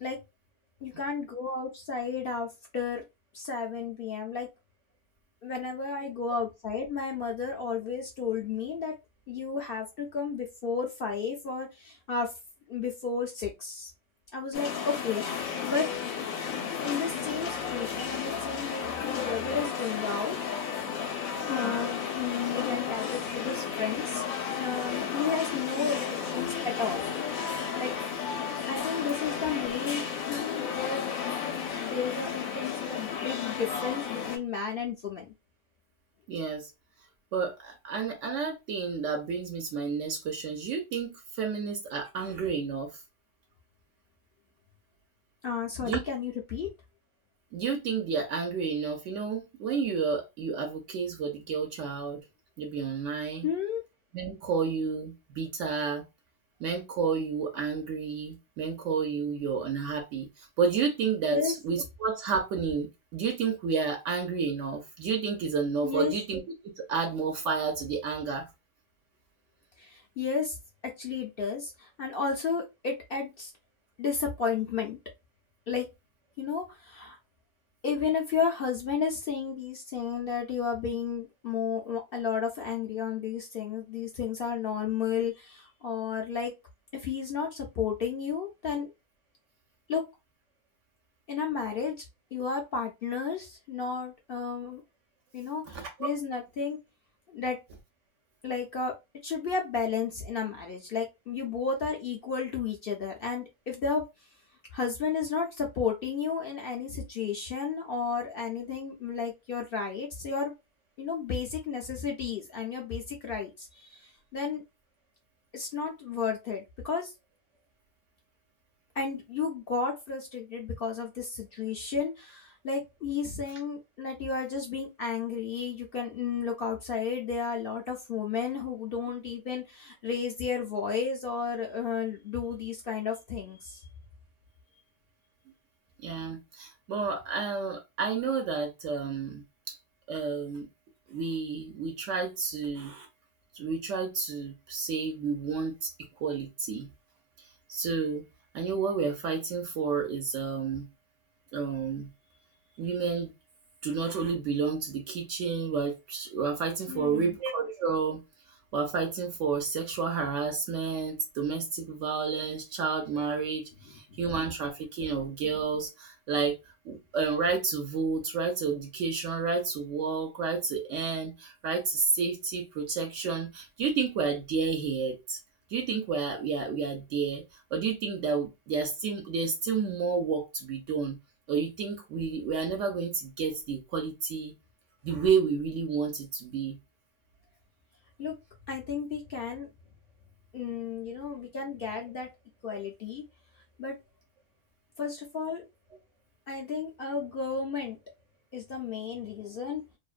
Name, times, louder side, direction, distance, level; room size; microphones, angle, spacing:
voice 1, 0.8-3.0 3.3-4.5 5.4-8.9 9.3-12.3 12.7-13.9 14.3-16.0 16.8-20.4 21.5-24.2 24.5-27.0 27.8-28.0 28.7-31.1 31.8-35.3 45.4-46.7 53.4-53.8 61.3-61.5 65.8-66.1 69.8-70.6 70.8-73.5 74.0-75.0 75.7-75.9 76.4-77.2 77.8-86.5 86.9-88.9 89.9-90.1 91.3-92.1 92.3-94.8 95.3-96.8 97.3-97.6 98.4-99.0 99.2-104.1 104.7-110.5 111.0-114.6 115.5-117.1 119.0-133.9 156.9-157.4 164.1-164.2 188.2-188.4 188.7-189.7 190.5-192.3 192.6-193.2 193.8-194.0 195.0-195.7 196.5-198.0 198.5-199.8, left 6 dB, 65° left, 0.5 m, -32 dB
sound 1, 14.5-34.4, left 7 dB, 90° left, 1.0 m, -33 dB
voice 2, 36.3-36.7 37.3-42.9 45.8-46.0 47.5-52.2 52.6-53.5 54.1-56.0 56.6-66.4 66.8-68.5 95.7-96.1 136.0-139.8 140.1-140.7 141.1-143.1 143.5-146.9 147.7-148.2 148.5-150.9 151.5-152.1 152.8-153.3 153.8-158.2 158.7-166.6 166.8-175.4 175.7-177.4 177.7-181.2 181.5-184.5 185.0-186.8, right 5 dB, 70° right, 0.9 m, -30 dB
2.5 x 2.1 x 2.3 m
omnidirectional pair, 1.4 m